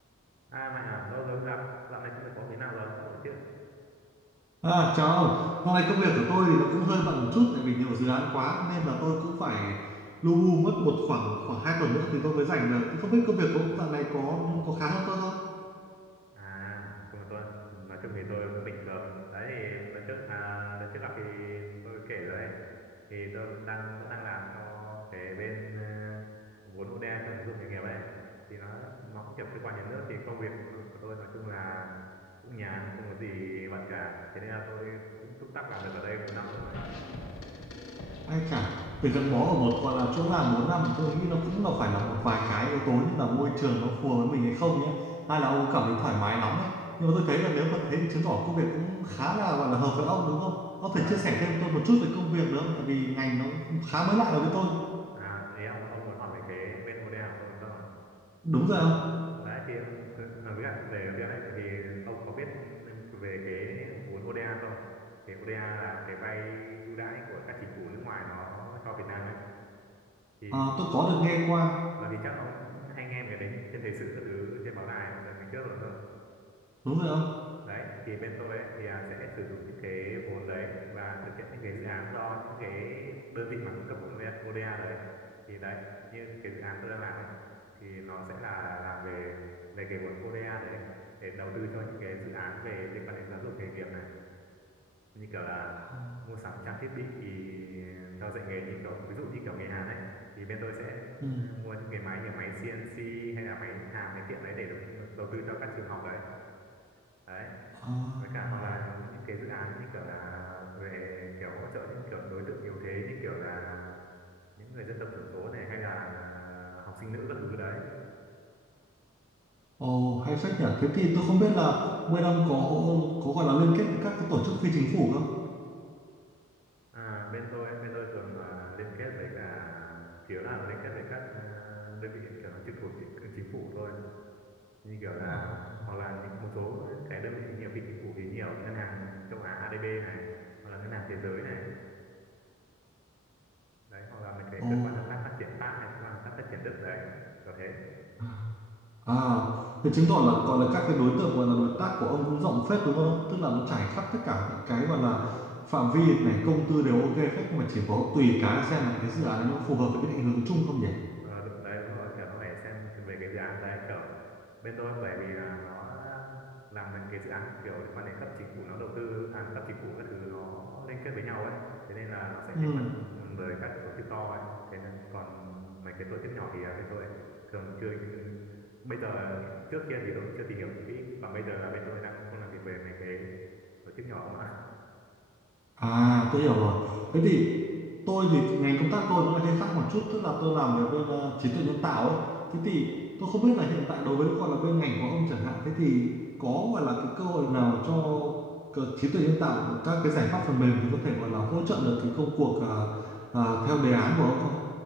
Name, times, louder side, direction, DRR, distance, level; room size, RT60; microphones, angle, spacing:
voice 1, 0.5-3.4 16.3-22.5 23.1-26.2 26.6-28.1 28.5-31.9 32.4-36.8 50.9-51.2 55.1-57.9 58.7-58.9 59.4-64.8 65.3-69.4 70.4-70.6 72.0-76.0 77.6-85.0 85.5-85.8 86.1-87.3 87.8-89.4 89.7-90.8 91.2-94.1 95.1-95.7 96.2-100.0 100.4-106.2 107.3-107.5 108.2-114.0 114.6-117.9 126.9-134.0 134.8-135.6 135.9-140.3 140.6-141.7 143.9-147.1 147.4-147.8 161.2-164.1 164.6-166.4 166.7-171.6 171.9-174.5 174.7-177.1 177.5-178.4 178.8-183.3 183.9-184.6, right 2 dB, 40° right, 2 dB, 0.7 m, -39 dB
voice 2, 4.6-15.4 38.3-38.7 39.0-54.8 58.4-59.1 70.5-71.8 76.8-77.3 101.2-101.5 107.8-108.6 119.8-125.3 135.2-135.4 144.6-144.9 148.2-148.5 149.1-149.5 149.8-161.0 172.5-172.9 185.8-187.5 188.1-192.3 192.5-196.1 196.4-198.4 198.7-204.7, right 1 dB, 10° right, -1 dB, 0.4 m, -27 dB
sound 1, 35.7-36.0 36.3-42.6, left 1 dB, 80° left, 0.8 m, -42 dB
5.6 x 5.1 x 5.6 m, 2.3 s
head